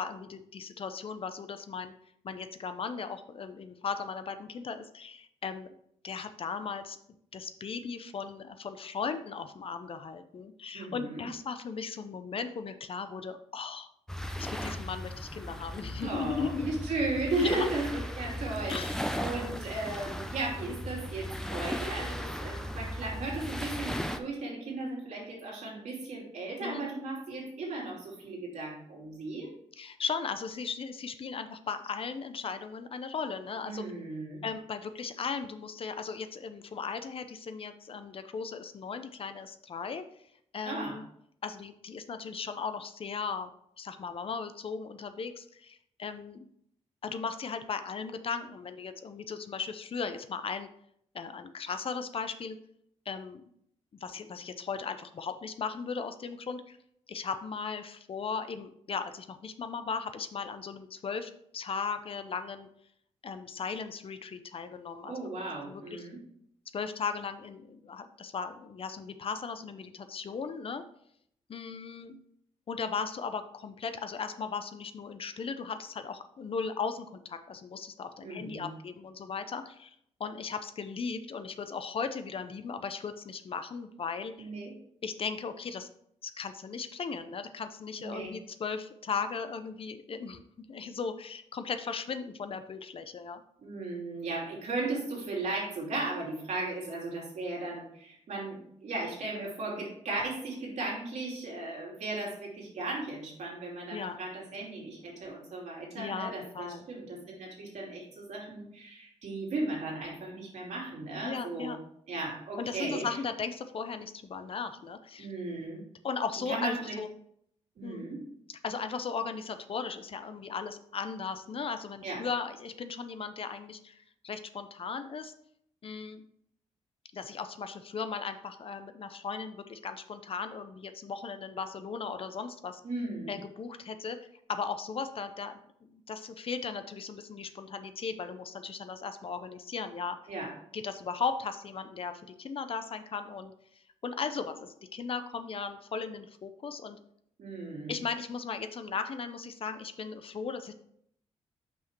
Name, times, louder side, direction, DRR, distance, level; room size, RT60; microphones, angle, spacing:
voice 1, 0.0-1.9 2.2-5.7 6.0-7.0 7.3-13.9 14.4-16.7 17.4-17.7 18.7-19.0 26.6-26.9 29.8-33.8 34.4-40.0 40.5-41.0 41.4-43.5 43.8-46.5 47.0-50.7 51.1-52.6 53.1-53.4 54.0-56.8 57.1-62.7 63.2-65.1 65.7-66.1 66.7-70.8 71.5-72.2 72.7-84.5 85.0-85.9 86.2-93.4 103.9-104.2 106.0-106.8 111.2-111.8 112.6-115.3 116.0-117.1 117.8-118.1 118.6-125.3 125.8-126.2 127.1-132.8 133.3-134.2 134.5-140.2 140.7-147.0 147.9-150.7, left 5 dB, 50° left, 9 dB, 0.6 m, -37 dB
voice 2, 10.7-11.3 16.0-29.5 33.6-34.4 40.6-41.0 65.0-66.2 78.2-78.7 84.4-84.7 88.0-88.3 93.6-111.8 112.1-113.1 115.2-115.8 116.5-117.0 117.8-118.2 122.0-122.2 132.8-133.3 140.3-140.5 147.4-148.0, right 2 dB, 75° right, -3 dB, 2.7 m, -36 dB
sound 1, 14.1-24.2, equal, 5° left, 0.6 m, -37 dB
5.7 x 5.0 x 4.5 m, 0.71 s
cardioid pair, 75°, 12 cm